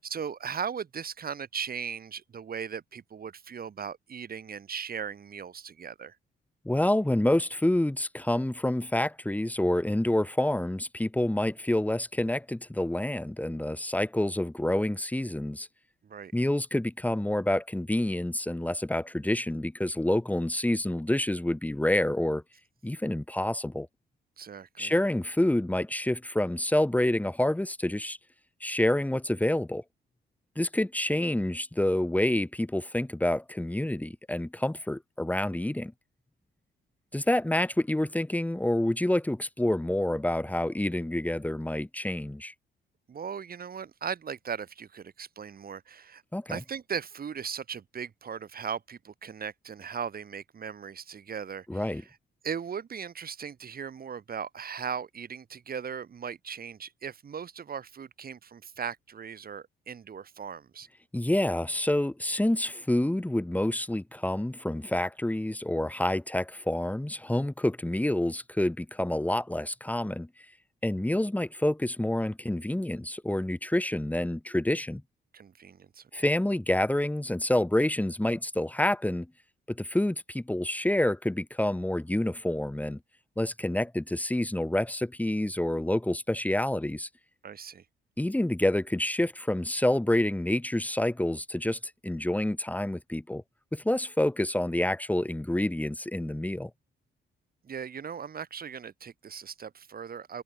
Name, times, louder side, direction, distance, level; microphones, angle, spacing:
voice 1, 0.0-6.2 16.0-16.3 24.4-24.9 43.1-46.2 46.5-52.1 52.4-60.9 75.3-76.0 87.4-87.8 97.6-100.4, right 7 dB, 50° right, 5.7 m, -38 dB
voice 2, 6.6-15.7 16.3-22.4 22.8-23.9 24.8-28.2 28.6-29.8 30.6-35.9 37.1-42.5 46.3-46.6 51.7-52.0 61.1-70.3 70.8-75.0 76.1-79.3 79.7-83.0 83.4-87.1 88.2-93.4 93.7-96.7, left 1 dB, 5° left, 2.3 m, -28 dB
cardioid pair, 90°, 20 cm